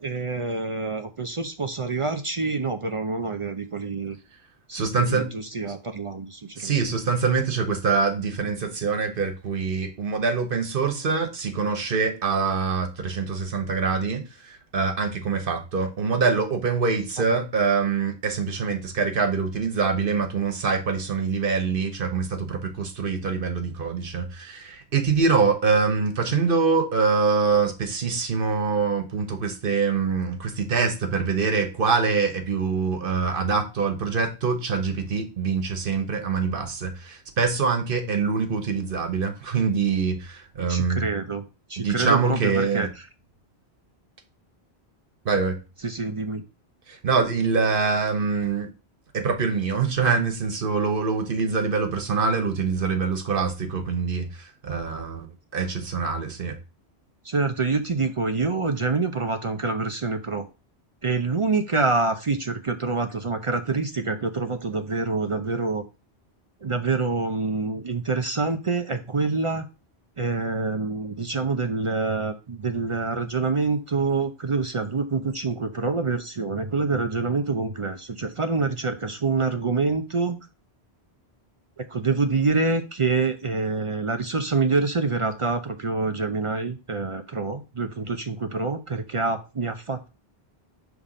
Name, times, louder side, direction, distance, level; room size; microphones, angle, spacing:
voice 1, 0.0-4.2 4.7-6.7 17.2-17.4 40.7-41.4 41.7-43.1 45.8-46.4 57.2-60.5 61.0-65.8 66.6-69.7 70.2-80.4 81.8-90.1, right 4 dB, 40° right, 0.5 m, -26 dB
voice 2, 4.7-5.3 6.6-41.1 41.8-42.9 45.2-45.6 46.9-48.7 49.1-55.3 55.5-56.6, right 5 dB, 60° right, 1.2 m, -24 dB
5.6 x 3.5 x 5.0 m
omnidirectional pair, 1.1 m